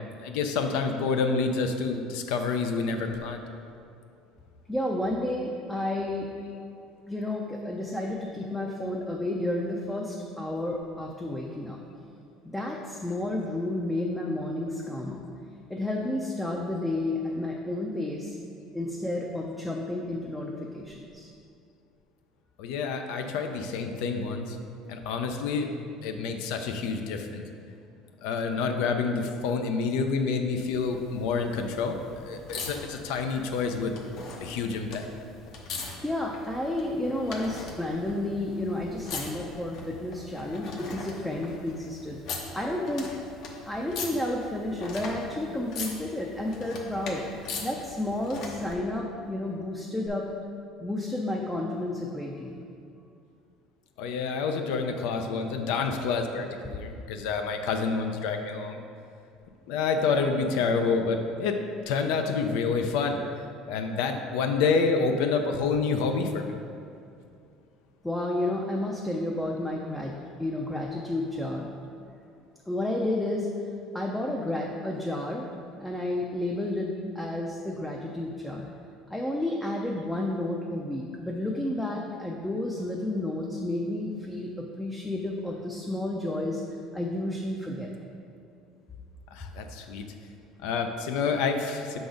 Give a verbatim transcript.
I guess sometimes boredom leads us to discoveries we never planned. Yeah, one day I, you know, decided to keep my phone away during the first hour after waking up. That small rule made my mornings calmer. It helped me start the day at my own pace instead of jumping into notifications. Oh yeah, I, I tried the same thing once, and honestly, it made such a huge difference. Uh, not grabbing the phone immediately made me feel more in control. It's a, it's a tiny choice with a huge impact. Yeah, I, you know, once randomly, you know, I just signed up for a fitness challenge because a friend insisted. I don't think, I don't think I would finish it, but I actually completed it and felt proud. That small sign up, you know, boosted up, boosted my confidence a great deal. Oh yeah, I also joined a class once, a dance class particularly, because uh, my cousin once dragged me along. I thought it would be terrible, but it turned out to be really fun. And that one day opened up a whole new hobby for me. Wow, you know, I must tell you about my grat- you know, gratitude jar. What I did is I bought a grat- a jar and I labeled it as the gratitude jar. I only added one note a week, but looking back at those little notes made me feel appreciative of the small joys I usually forget. Ah, that's sweet. Uh, similar, I've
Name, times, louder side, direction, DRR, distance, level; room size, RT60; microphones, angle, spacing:
voice 1, 0.2-3.4 22.6-24.6 24.9-25.7 26.0-27.4 28.2-33.9 34.4-35.0 54.0-58.8 59.7-61.6 61.9-63.2 63.7-66.6 89.3-90.1 90.6-92.0, left 4 dB, 80° left, 5 dB, 0.5 m, -28 dB
voice 2, 4.7-6.3 7.1-11.8 12.4-15.3 15.7-18.4 18.7-21.3 36.0-43.2 43.7-50.3 50.8-52.6 68.0-70.1 70.4-71.7 72.7-73.5 73.9-75.5 75.8-78.7 79.1-86.6 86.9-87.9, left 1 dB, 5° left, -1 dB, 0.4 m, -31 dB
sound 1, 30.6-48.8 50.1-50.2, left 3 dB, 55° left, 0.8 m, -41 dB
5.8 x 3.9 x 5.0 m, 2.4 s
cardioid pair, 145°, 0 cm